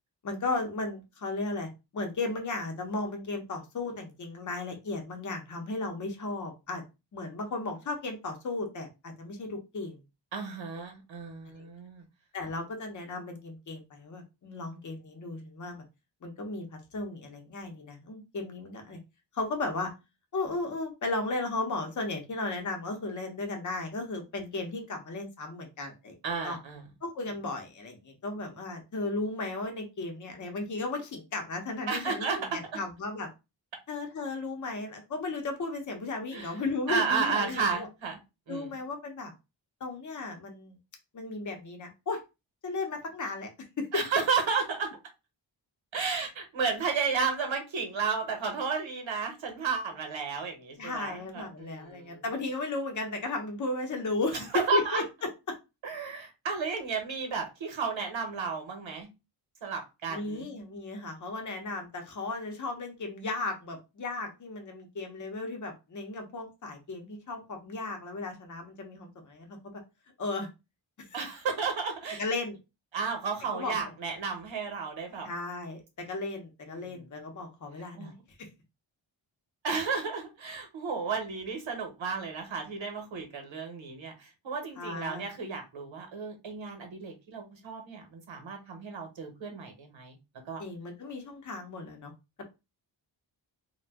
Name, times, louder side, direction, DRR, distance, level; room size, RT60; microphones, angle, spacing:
voice 1, 0.2-6.8 7.1-10.0 11.5-11.7 12.3-15.8 16.2-19.0 19.3-19.9 20.3-26.2 26.4-26.6 27.0-33.3 33.9-37.9 38.5-39.3 39.8-40.8 41.1-42.2 42.6-43.5 43.8-43.9 50.8-55.0 55.5-55.6 60.1-69.6 70.2-70.5 71.0-71.3 72.2-72.6 73.5-73.8 75.2-78.1 78.4-78.5 84.8-85.2 90.6-92.1 92.4-92.5, left 3 dB, 40° left, 3 dB, 0.7 m, -35 dB
voice 2, 10.3-12.0 26.2-26.8 31.9-32.8 36.3-36.6 36.9-38.2 38.5-38.7 43.9-44.9 45.9-52.2 54.5-55.0 55.8-59.1 59.6-60.5 71.1-72.2 72.9-75.3 76.7-77.1 77.4-78.1 79.6-90.2 90.4-90.6, right 5 dB, 75° right, 4 dB, 0.9 m, -33 dB
2.5 x 2.2 x 3.4 m, 0.26 s
wide cardioid pair, 155°, 47 cm